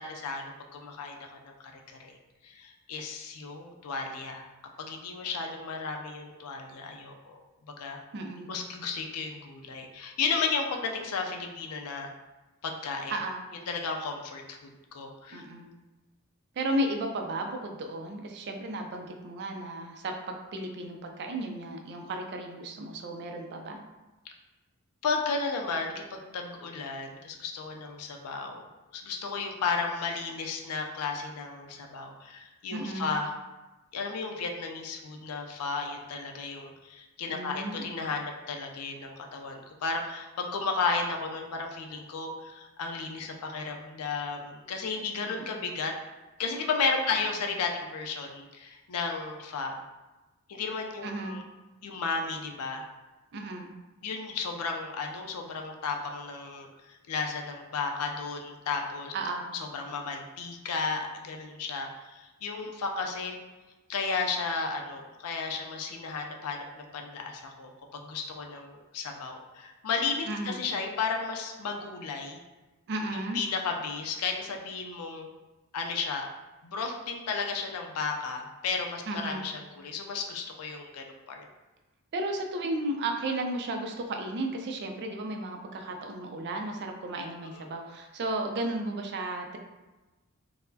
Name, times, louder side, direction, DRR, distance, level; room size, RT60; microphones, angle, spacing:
voice 1, 0.0-1.6 1.9-2.2 2.4-4.4 4.8-7.4 7.8-8.0 8.4-12.1 12.6-13.2 13.7-15.4 25.0-28.6 28.9-33.3 33.9-45.9 46.4-49.8 50.5-51.4 51.8-52.9 54.0-59.1 59.5-63.4 63.9-67.7 68.0-72.4 73.1-75.3 75.7-76.3 76.6-81.4 87.6-87.7, left 4 dB, 80° left, 3 dB, 0.4 m, -33 dB
voice 2, 8.1-8.5 13.1-13.4 15.3-15.7 16.6-23.8 32.7-33.1 37.3-38.1 45.3-45.4 47.1-47.3 51.0-51.4 53.3-53.7 59.1-59.5 70.3-70.6 72.9-73.4 79.1-79.4 82.1-89.6, right 1 dB, 50° right, 4 dB, 0.4 m, -34 dB
4.3 x 2.1 x 2.6 m, 1.1 s
head